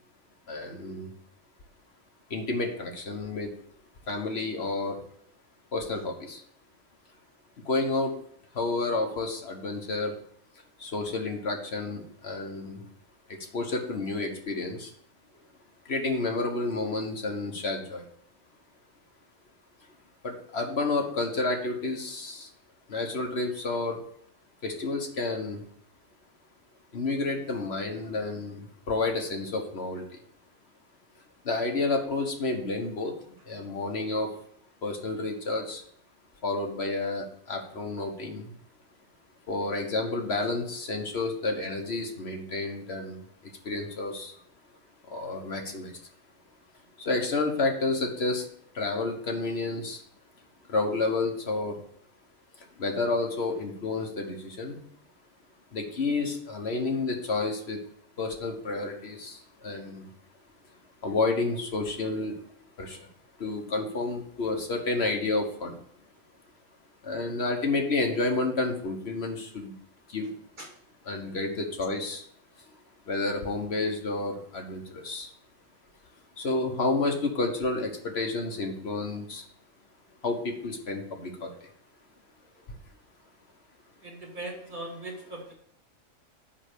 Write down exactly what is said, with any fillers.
and intimate connection with family or personal hobbies. Going out, however, offers adventure, social interaction, and exposure to new experience, creating memorable moments and shared joy. But urban or culture activities, natural trips, or festivals can invigorate the mind and provide a sense of novelty. The ideal approach may blend both a morning of personal recharge followed by a afternoon outing. For example, balance ensures that energy is maintained and experiences are maximized. So, external factors such as travel convenience, crowd levels, or weather also influence the decision. The key is aligning the choice with personal priorities and avoiding social pressure to conform to a certain idea of fun. And ultimately, enjoyment and fulfillment should give and guide the choice, whether home based or adventurous. So, how much do cultural expectations influence how people spend public holiday? It depends on which public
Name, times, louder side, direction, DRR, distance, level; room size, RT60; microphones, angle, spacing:
voice 1, 0.5-1.1 2.3-3.5 4.1-5.0 5.7-6.4 7.7-8.1 8.5-10.1 10.8-12.8 13.5-14.9 15.9-18.0 20.2-22.5 22.9-24.0 24.6-25.6 26.9-28.6 28.9-30.0 31.5-33.1 33.5-34.3 34.8-35.8 36.4-38.4 39.5-43.2 43.6-44.3 45.1-45.9 47.0-48.4 48.7-50.0 50.7-51.7 52.8-54.8 55.7-57.8 58.2-59.4 59.6-60.1 61.0-62.3 62.8-63.0 63.4-65.7 67.0-69.7 70.1-70.3 71.1-72.2 73.1-75.3 76.4-79.4 80.2-81.5, left 3 dB, 55° left, 3 dB, 1.3 m, -30 dB
voice 2, 84.0-85.5, right 2 dB, 40° right, 0 dB, 1.6 m, -39 dB
9.7 x 3.3 x 6.6 m, 0.64 s
omnidirectional pair, 1.3 m